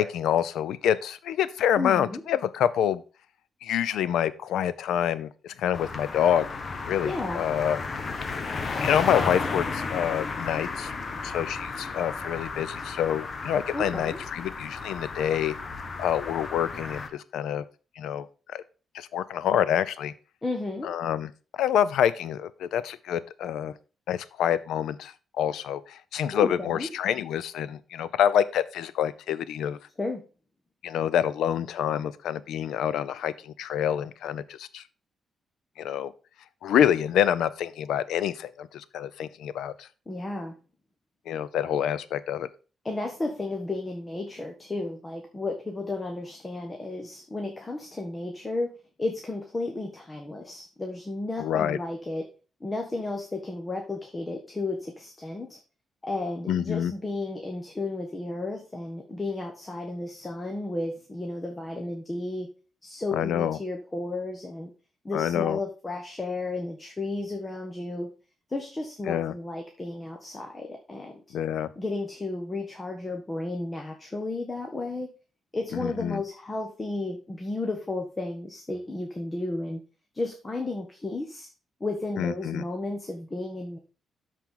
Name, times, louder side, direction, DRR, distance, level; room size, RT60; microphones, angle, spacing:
voice 1, 0.0-3.0 3.6-6.5 6.8-7.8 8.8-10.9 11.2-15.5 16.0-17.6 18.0-18.6 18.9-20.1 20.8-21.3 21.6-23.7 24.1-29.8 30.8-34.8 35.8-36.1 36.6-39.9 41.3-42.5 51.4-51.8 56.5-56.9 63.1-63.6 65.1-65.6 69.1-69.3 71.3-71.7 75.7-76.2 82.2-82.6, left 9 dB, 85° left, 16 dB, 0.6 m, -27 dB
voice 2, 1.8-2.2 7.0-7.4 13.7-14.2 20.4-20.9 26.3-26.9 30.0-30.2 40.1-40.5 42.8-48.7 49.0-52.2 52.6-55.6 56.0-62.5 62.8-64.7 65.0-68.1 68.5-71.2 71.8-75.1 75.5-79.8 80.1-81.5 81.8-83.8, left 2 dB, 20° left, 3 dB, 1.4 m, -33 dB
sound 1, 5.7-17.1, left 4 dB, 40° left, 1.0 m, -34 dB
13.0 x 4.5 x 3.8 m, 0.34 s
cardioid pair, 115°, 0 cm